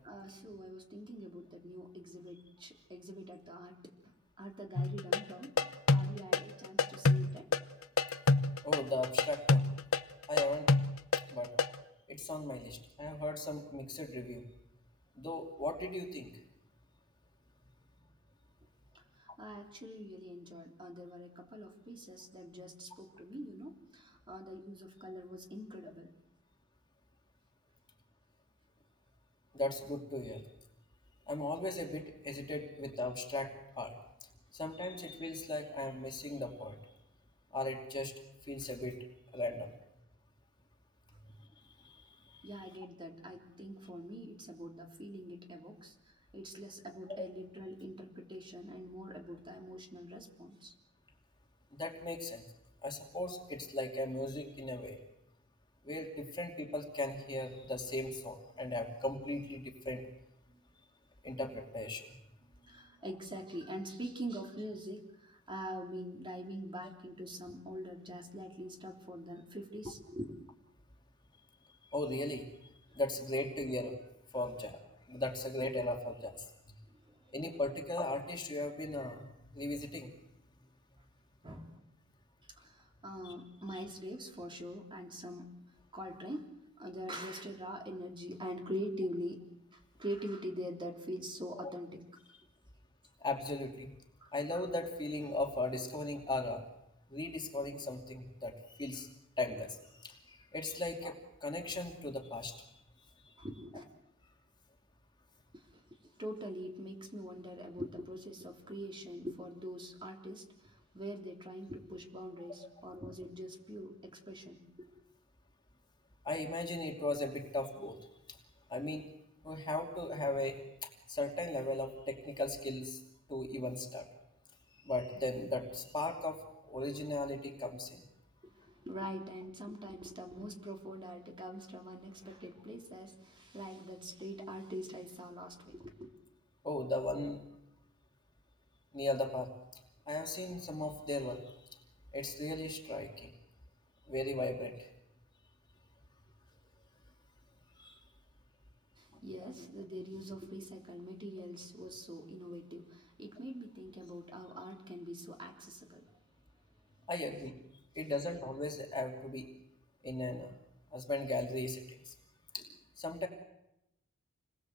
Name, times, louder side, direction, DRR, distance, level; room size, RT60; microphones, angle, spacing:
voice 1, 0.0-3.9 4.4-5.5 5.9-7.5 19.2-26.1 42.4-45.9 46.3-50.7 60.5-60.6 62.6-70.3 76.9-77.2 81.4-81.8 82.6-85.5 85.9-86.5 86.8-89.4 89.7-92.1 94.2-94.3 103.4-103.8 105.5-105.8 106.2-114.9 128.4-136.1 149.0-156.0, equal, 25° right, 2 dB, 3.4 m, -44 dB
sound 1, 4.8-11.8, left 3 dB, 80° left, 1.0 m, -28 dB
voice 2, 8.6-9.6 10.3-10.8 11.3-11.6 12.1-14.4 15.2-16.3 29.5-30.4 31.3-34.0 34.5-36.8 37.5-38.1 38.5-39.0 39.3-39.7 41.8-42.5 47.1-47.3 51.7-52.4 52.8-55.0 55.8-60.0 61.2-62.1 71.9-72.5 72.9-74.0 74.3-76.5 77.3-79.3 79.5-80.1 83.2-83.3 91.6-91.7 93.2-93.9 94.3-96.6 97.1-99.1 99.4-102.6 103.2-103.3 116.2-118.0 118.3-118.4 118.7-119.0 119.4-123.0 123.3-124.1 124.8-128.0 136.6-137.4 138.9-139.5 140.1-141.4 142.1-143.3 144.1-144.9 147.8-148.0 157.1-157.5 157.9-159.5 160.0-160.5 160.9-162.1 162.5-163.3, left 2 dB, 20° left, 2 dB, 2.7 m, -38 dB
29.0 x 21.5 x 8.0 m, 0.85 s
head